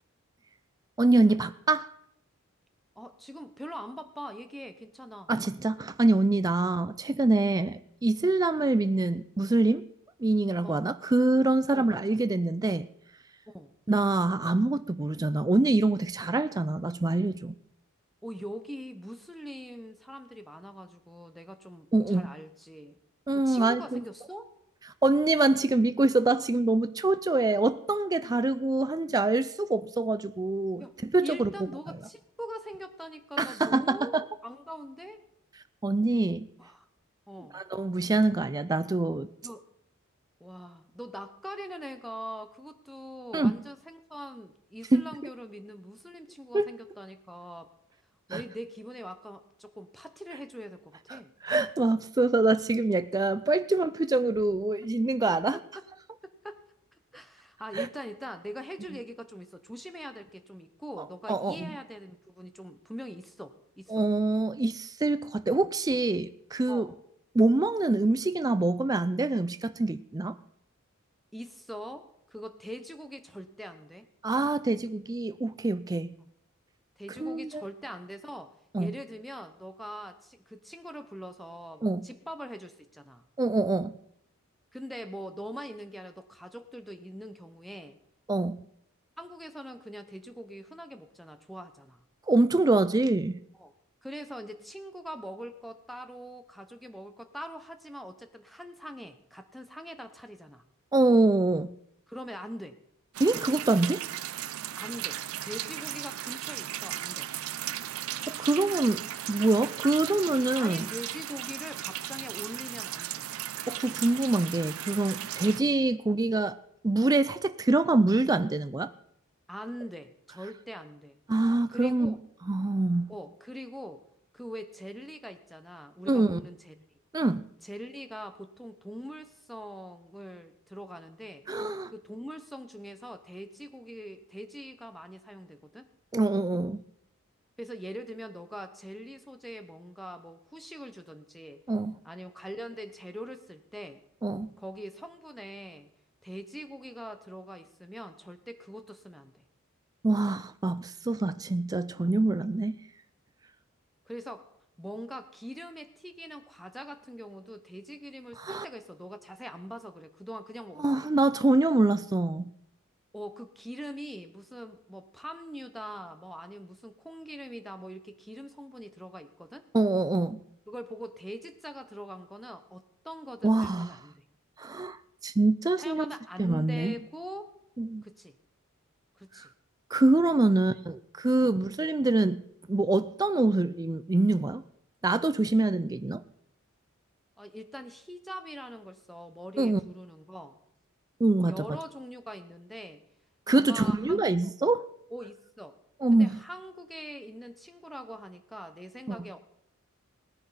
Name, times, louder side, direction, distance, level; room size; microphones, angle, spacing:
voice 1, 1.0-1.9 5.3-9.8 10.2-12.9 13.9-17.5 21.9-22.3 23.3-24.0 25.0-31.7 33.4-34.2 35.8-36.5 37.5-39.3 43.3-43.6 44.9-45.1 46.5-46.7 48.3-48.4 51.4-55.6 57.7-57.9 61.3-61.7 63.9-66.9 67.3-70.4 74.2-76.1 77.2-77.6 78.7-78.9 81.8-82.0 83.4-83.9 88.3-88.6 92.3-93.4 100.9-101.7 103.2-104.1 108.3-110.9 113.7-116.6 116.8-118.9 121.3-122.1 122.4-123.1 126.1-126.4 127.1-127.4 131.5-131.9 136.1-136.8 141.7-141.9 144.2-144.5 150.0-152.8 158.4-158.7 160.8-162.5 169.7-170.4 173.4-173.9 174.6-175.0 175.2-176.1 176.4-176.9 177.8-178.0 179.4-179.5 179.9-182.4 182.7-184.6 185.0-186.2 189.6-189.8 191.2-191.6 193.5-194.8 196.0-196.4 199.1-199.2, right 2 dB, 15° right, 0.4 m, -25 dB
voice 2, 3.0-5.3 10.6-10.8 11.7-12.2 13.5-13.7 18.2-23.0 23.3-24.5 30.8-30.9 31.2-35.2 36.6-36.8 37.3-37.6 39.4-39.6 40.4-47.7 48.3-51.3 55.3-55.8 56.2-56.6 57.1-64.0 66.7-67.0 71.3-74.1 77.0-83.2 84.7-88.0 89.2-92.0 93.5-93.7 94.0-100.6 102.1-102.8 104.8-107.3 110.5-113.3 115.6-115.7 119.5-121.2 121.7-122.2 123.1-124.0 124.3-126.7 127.6-131.5 131.9-135.9 137.6-141.6 142.0-144.0 144.6-145.9 146.2-149.4 154.1-154.5 154.8-161.1 163.1-169.6 170.7-174.1 175.8-177.5 178.0-178.4 179.2-179.5 180.6-180.8 181.4-181.6 187.4-190.6 191.4-193.0 193.5-194.5 195.1-195.8 196.1-199.4, equal, ahead, 0.7 m, -43 dB
sound 1, 103.1-115.6, right 12 dB, 85° right, 0.5 m, -36 dB
18.0 x 9.8 x 4.1 m
head